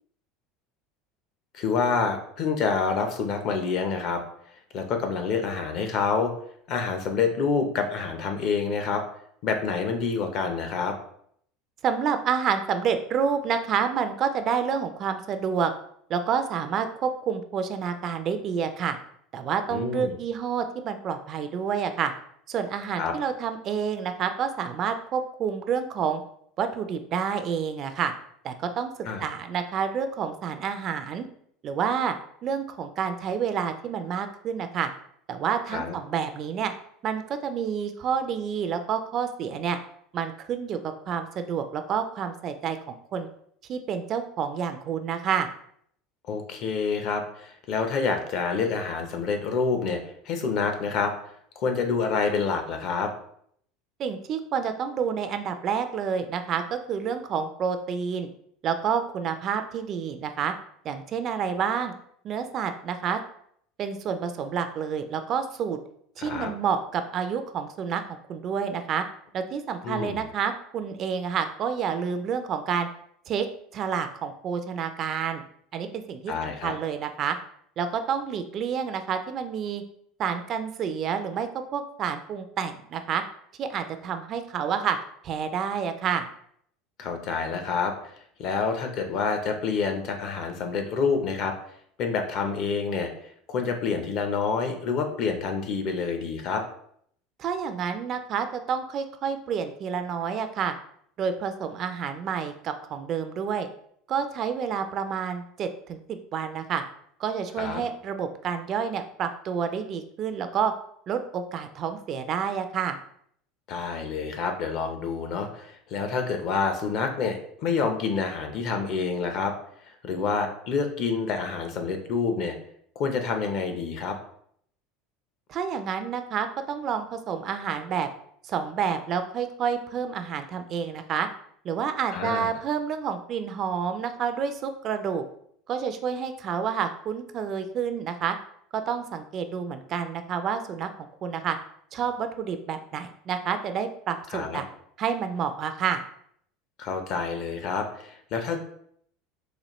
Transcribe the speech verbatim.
คือว่าเพิ่งจะรับสุนัขมาเลี้ยงนะครับแล้วก็กำลังเลือกอาหารให้เขาอาหารสำเร็จรูปกับอาหารทำเองเนะครับแบบไหนมันดีกว่ากันนะครับสำหรับอาหารสำเร็จรูปนะคะมันก็จะได้เรื่องของความสะดวกแล้วก็สามารถควบคุมโภชนาการได้ดีอะค่ะแต่ว่าต้อืองเลืมอกยี่ห้อที่มันปลอดภัยด้วยอะค่ะส่วนอาหารครับที่เราทำเองนะคะก็สามารถควบคุมเรื่องของวัตถุดิบได้เองอะค่ะแต่ก็ต้องศึกษาอ่านะคะเรื่องของสารอาหารหรือว่าเรื่องของการใช้เวลาที่มันมากขึ้นนะคะแต่ว่าทั้งสองครับแบบนี้เนี่ยมันก็จะมีข้อดีแล้วก็ข้อเสียเนี่ย มันขึ้นอยู่กับความสะดวกแล้วก็ความใส่ใจของคนที่เป็นเจ้าของอย่างคุณนะคะ โอเคครับแล้วถ้าอยากจะเลือกอาหารสำเร็จรูปเนี่ยให้สุนัขนะครับควรจะดูอะไรเป็นหลักล่ะครับสิ่งที่ควรจะต้องดูในอันดับแรกเลยนะคะก็คือเรื่องของโปรตีนแล้วก็คุณภาพที่ดีนะคะอย่างเช่นอะไรบ้างเนื้อสัตว์นะคะเป็นส่วนผสมหลักเลยแล้วก็สูตรที่มันครับเหมาะกับอายุของสุนัขของคุณด้วยนะคะแล้วที่สำคัญอืมเลยนะคะคุณเองอะค่ะก็อย่าลืมเรื่องของการเช็คฉลากของโภชนาการอันนี้เป็นสิ่งที่ได้สำคัญครับเลยนะคะแล้วก็ต้องหลีกเลี่ยงนะคะที่มันมีสารกันเสียหรือไม่ก็พวกสารปรุงแต่งนะคะ ที่อาจจะทำให้เขาอะค่ะแพ้ได้อะค่ะ เข้าใจแล้วครับแล้วถ้าเกิดว่าจะเปลี่ยนจากอาหารสำเร็จรูปนะครับเป็นแบบทำเองเนี่ยควรจะเปลี่ยนทีละน้อยหรือว่าเปลี่ยนทันทีไปเลยดีครับถ้าอย่างนั้นนะคะจะต้องค่อยๆเปลี่ยนทีละน้อยอะค่ะโดยผสมอาหารใหม่กับของเดิมด้วย ก็ใช้เวลาประมาณเจ็ดถึงสิบวันนะคะ ก็จะช่วยให้ครับ ระบบการย่อยเนี่ยปรับตัวได้ดีขึ้นแล้วก็ลดโอกาสท้องเสียได้อะค่ะ ได้เลยครับเดี๋ยวลองดูเนาะแล้วถ้าเกิดว่าสุนัขเนี่ยไม่ยอมกินอาหารที่ทำเองล่ะครับหรือว่าเลือกกินแต่อาหารสำเร็จรูปเนี่ยควรจะทำยังไงดีครับถ้าอย่างนั้นนะคะก็ต้องลองผสมอาหารแบบสองแบบแล้วค่อยๆเพิ่มอาหารทำเองนะคะหรือว่าอาจจะอ่าเพิ่มเรื่องของกลิ่นหอมนะคะด้วยซุปกระดูกก็จะช่วยให้เขาอะค่ะคุ้นเคยขึ้นนะคะก็ต้องสังเกตดูเหมือนกันนะคะว่าสุนัขของคุณนะคะชอบวัตถุดิบแบบไหนนะคะจะได้ปรับสูตรอะครับให้มันเหมาะอะค่ะ เข้าใจเลยครับแล้วถ้า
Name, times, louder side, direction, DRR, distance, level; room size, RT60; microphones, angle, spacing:
voice 1, 1.5-4.2 4.7-6.3 6.7-9.0 9.4-10.9 19.7-20.2 23.0-23.1 29.1-29.2 35.7-36.0 46.3-51.1 51.6-53.1 66.2-66.5 69.8-70.2 76.3-76.7 87.0-88.1 88.4-91.6 92.0-93.1 93.5-96.6 107.6-107.8 113.7-119.5 120.0-122.6 123.0-124.2 132.1-132.5 144.3-144.6 146.8-148.6, left 5 dB, 45° left, 5 dB, 0.6 m, -27 dB
voice 2, 11.8-15.7 16.1-19.0 19.3-22.1 22.5-26.2 26.6-28.1 28.4-28.9 29.2-31.3 31.6-32.1 32.4-34.9 35.3-36.7 37.0-39.8 40.1-43.3 43.7-45.5 54.0-58.3 58.6-60.5 60.8-61.9 62.2-63.2 63.8-65.8 66.2-68.0 68.3-69.0 69.3-72.9 73.3-73.5 73.7-75.4 75.7-77.4 77.8-79.8 80.2-83.2 83.6-85.0 85.2-86.3 97.4-100.7 101.2-103.7 104.1-106.8 107.2-110.7 111.1-113.0 125.5-128.1 128.4-131.3 131.6-135.2 135.7-138.4 138.7-140.9 141.2-141.6 141.9-144.6 145.0-146.0, right 7 dB, 35° right, 8 dB, 0.3 m, -29 dB
4.1 x 2.5 x 3.0 m, 0.66 s
cardioid pair, 150°, 0 cm